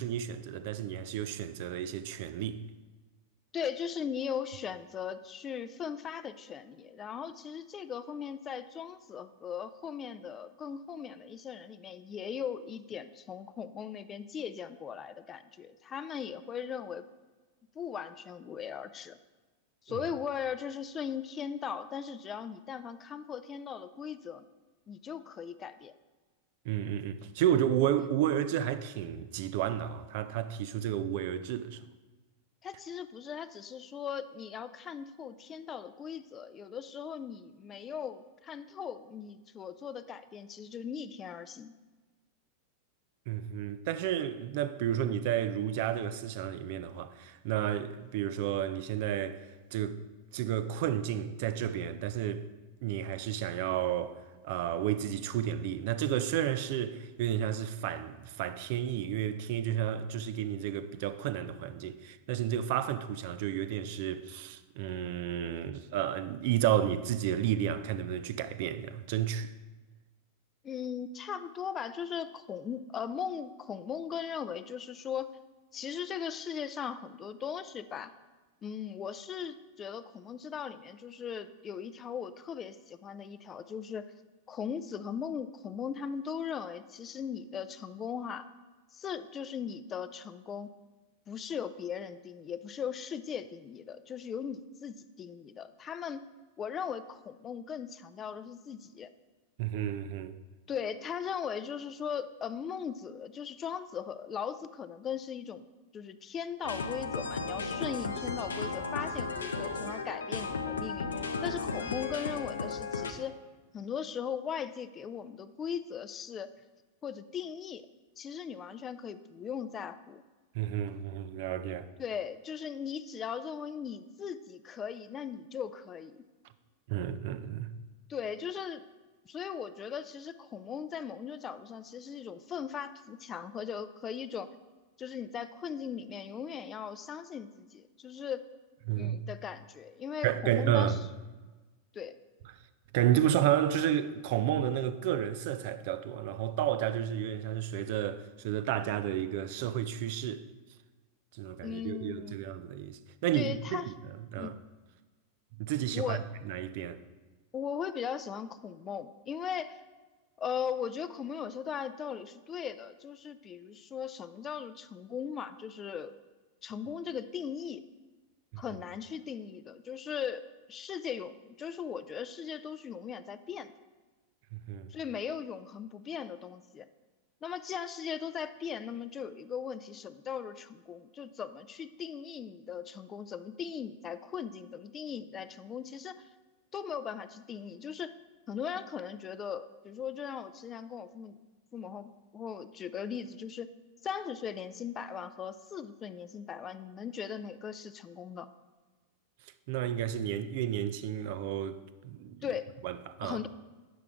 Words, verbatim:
是你选择的，但是你还是有选择的一些权利。对，就是你有选择去奋发的权利。然后其实这个后面在庄子和后面的更后面的一些人里面也有一点从孔孟那边借鉴过来的感觉，他们也会认为不完全无为而治。所谓无为而治是顺应天道，但是只要你但凡看破天道的规则，你就可以改变。嗯嗯嗯，其实我觉得无为无为而治还挺极端的啊，他他提出这个无为而治的时候。他其实不是，他只是说你要看透天道的规则，有的时候你没有看透，你所做的改变其实就是逆天而行。嗯哼，但是那比如说你在儒家这个思想里面的话，那比如说你现在这个这个困境在这边，但是你还是想要呃为自己出点力，那这个虽然是有点像是反反天意，因为天意就像就是给你这个比较困难的环境，但是你这个发愤图强就有点是嗯呃依照你自己的力量看能不能去改变，这样争取。嗯，差不多吧，就是孔呃孟孔孟更认为就是说，其实这个世界上很多东西吧。嗯，我是觉得孔孟之道里面就是有一条我特别喜欢的一条，就是孔子和孟孔孟他们都认为，其实你的成功哈、啊，是就是你的成功不是由别人定义，也不是由世界定义的，就是由你自己定义的。他们我认为孔孟更强调的是自己。嗯哼哼。对，他认为就是说，呃，孟子就是庄子和老子可能更是一种。就是天道规则嘛，你要顺应天道规则，发现规则，从而改变你的命运。但是孔孟更认为的是，其实很多时候外界给我们的规则是或者定义，其实你完全可以不用在乎。嗯哼嗯，了解。对，就是你只要认为你自己可以，那你就可以。嗯嗯嗯。对，就是。所以我觉得，其实孔孟在某种角度上，其实是一种奋发图强，或者和一种。就是你在困境里面永远要相信自己，就是你的感觉，因为孔孟当时、嗯、对，感觉这么说好像就是孔孟的那个个人色彩比较多，然后道家就是有点像是随着随着大家的一个社会趋势，这种感觉有、嗯、有这个样子的意思。那你自己呢？嗯，你自己喜欢哪一边？我, 我会比较喜欢孔孟，因为。呃，我觉得孔孟有些道理是对的，就是比如说什么叫做成功嘛，就是成功这个定义很难去定义的，就是世界永，就是我觉得世界都是永远在变的，所以没有永恒不变的东西。那么既然世界都在变，那么就有一个问题，什么叫做成功？就怎么去定义你的成功？怎么定义你在困境？怎么定义你在成功？其实都没有办法去定义，就是。很多人可能觉得，比如说，就像我之前跟我父母父母后后举个例子，就是三十岁年薪百万和四十岁年薪百万，你们觉得哪个是成功的？那应该是年越年轻，然后对，啊、很多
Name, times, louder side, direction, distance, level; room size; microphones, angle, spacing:
voice 1, 0.0-2.6 19.9-20.0 26.7-31.8 43.3-49.4 49.7-50.0 50.3-52.5 52.8-69.5 99.6-100.3 120.5-121.9 126.9-127.7 138.9-139.2 140.2-141.0 142.9-150.4 151.4-153.6 153.9-154.0 154.3-154.5 155.6-156.2 156.5-157.0 168.5-168.6 174.5-174.9 199.7-201.8 202.0-202.4 202.8-203.4, right 11 dB, 50° right, 0.4 m, -31 dB
voice 2, 3.5-17.1 17.8-19.2 19.9-24.4 24.9-25.9 32.6-41.7 70.6-75.4 75.7-78.1 78.6-84.0 84.5-88.5 88.9-90.7 91.3-96.2 96.6-99.1 100.7-105.7 105.9-113.4 113.7-116.5 117.0-117.8 118.2-120.2 122.0-126.2 128.1-128.8 129.2-134.5 135.0-138.4 139.0-141.0 141.9-142.2 151.6-152.4 153.3-153.9 154.4-154.5 155.9-156.2 157.5-159.8 160.4-166.1 166.6-167.8 168.6-170.4 170.7-173.7 174.9-176.9 177.4-186.3 186.7-188.1 188.5-191.4 191.7-193.7 194.0-198.5 202.4-202.7 203.2-203.5, left 7 dB, 25° left, 0.4 m, -39 dB
sound 1, 106.6-113.1, left 4 dB, 70° left, 0.6 m, -35 dB
9.4 x 6.7 x 3.6 m
figure-of-eight pair, 90°, 0 cm